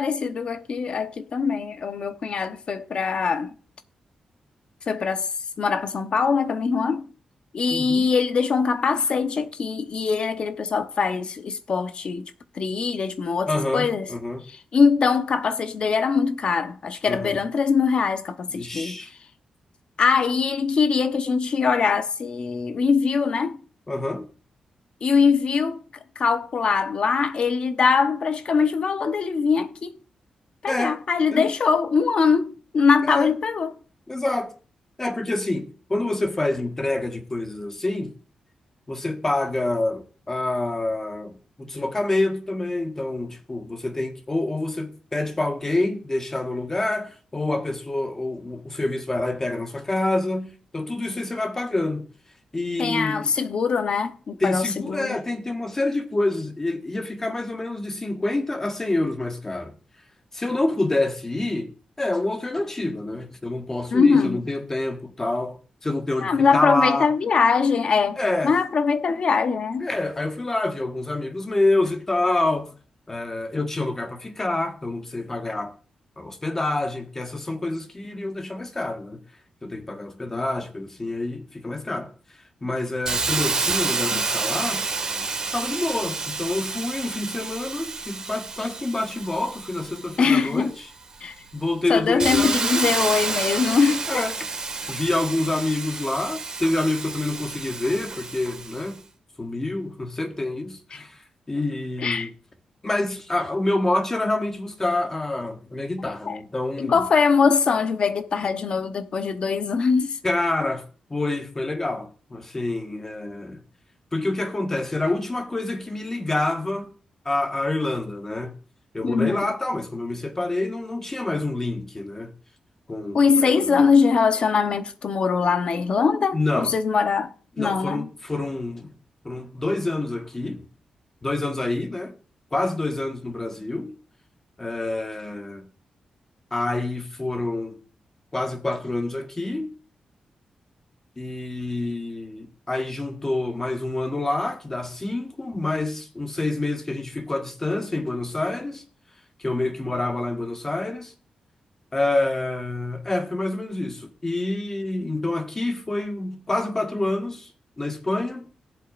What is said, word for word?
Parecido com aqui, aqui também. O meu cunhado foi para foi para morar para São Paulo, né, com a minha irmã. E Uhum. ele deixou um capacete aqui. E ele é aquele pessoal que faz esporte, tipo trilha, de moto, essas Aham, coisas. aham, Então o capacete dele era muito caro. Acho que era beirando aham. três mil reais o capacete dele. Ixi. Aí ele queria que a gente olhasse o envio, né? Aham. E o envio c- calculado lá, ele dava praticamente o valor dele vir aqui É, pegar. Aí ele é, deixou um ano. No Natal ele é, pegou. exato. É, porque assim, quando você faz entrega de coisas assim, você paga a, o deslocamento também. Então, tipo, você tem que, ou, ou você pede para alguém deixar no lugar, ou a pessoa, ou o, o serviço vai lá e pega na sua casa. Então, tudo isso aí você vai pagando. Tem a- o E seguro, né? Tem que tem pagar o seguro, é, seguro. tem, tem uma série de coisas. I- Ia ficar mais ou menos de cinquenta a cem euros mais caro. Se eu não pudesse ir, é uma alternativa, né? Se eu não posso ir, se eu não Uhum. tenho tempo, tal, se eu não tenho onde Ah, mas ficar aproveita a lá. viagem, é. É, Mas aproveita a viagem, né? é, aí eu fui lá, vi alguns amigos meus e tal. É, eu tinha lugar para ficar, então não precisei pagar a hospedagem, porque essas são coisas que iriam deixar mais caro, né? Eu tenho que pagar hospedagem, coisa assim, aí fica mais caro. Mas é, como eu tinha lugar para ficar lá, tava de boa. Então eu fui um fim de semana, fiz quase, quase que um bate e volta, fui na sexta-feira à noite, voltei Só no deu tempo de domingão. dizer oi mesmo. É, vi alguns amigos lá. Teve amigo que eu também não consegui ver, porque, né, sumiu, sempre tem isso. E... Mas a- o meu mote era realmente buscar a, a minha guitarra, né? E qual Então, foi a emoção de ver a guitarra de novo depois de dois anos? cara, foi, foi legal. Assim, é, porque o que acontece? Era a última coisa que me ligava à, à Irlanda, né? Eu morei lá, Uhum. tal, mas como eu me separei, não, não tinha mais um link, né, com, com Os a seis Irlanda. anos de relacionamento, tu morou lá na Irlanda? Ou vocês Não. moraram? Não, Não, né? foram, foram, foram dois anos aqui, dois anos aí, né? Quase dois anos no Brasil. É, aí foram quase quatro anos aqui. E aí juntou mais um ano lá, que dá cinco, mais uns seis meses que a gente ficou à distância em Buenos Aires, que eu meio que morava lá em Buenos Aires. É, é, foi mais ou menos isso. E então aqui foi quase quatro anos na Espanha.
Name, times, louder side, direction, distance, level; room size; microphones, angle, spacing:
voice 1, 0.0-3.5 4.9-5.3 5.6-7.1 7.5-14.1 14.5-19.1 20.0-23.6 25.0-25.8 26.2-30.0 30.6-33.7 52.8-55.2 63.9-64.4 66.2-69.9 84.1-84.2 90.2-90.7 91.2-91.3 91.9-94.3 102.0-102.3 106.2-106.4 106.8-110.2 119.0-119.5 123.1-128.1, left 5 dB, 55° left, 0.9 m, -22 dB
voice 2, 7.7-8.1 13.5-14.5 17.0-17.4 18.5-19.1 23.9-24.3 30.7-31.0 31.3-31.5 33.0-33.3 34.1-34.5 35.0-38.2 38.9-52.1 52.5-53.3 54.4-59.7 60.3-67.1 68.2-68.5 69.8-72.7 73.1-75.7 76.2-79.2 79.6-82.1 82.6-84.9 85.5-90.7 91.5-92.9 94.1-94.4 94.9-99.0 99.4-102.3 102.8-107.0 110.2-113.6 114.1-116.9 117.2-118.6 118.9-122.3 122.9-123.8 126.3-126.7 127.6-128.9 129.2-130.7 131.2-132.1 132.5-134.0 134.6-135.7 136.5-137.8 138.3-139.7 141.2-148.8 149.4-151.1 151.9-157.5 157.8-158.5, left 2 dB, 20° left, 1.4 m, -27 dB
Hiss, 83.1-90.6 91.1-98.9, right 4 dB, 35° right, 1.8 m, -29 dB
17.5 x 7.8 x 2.5 m
wide cardioid pair, 135°, 2 cm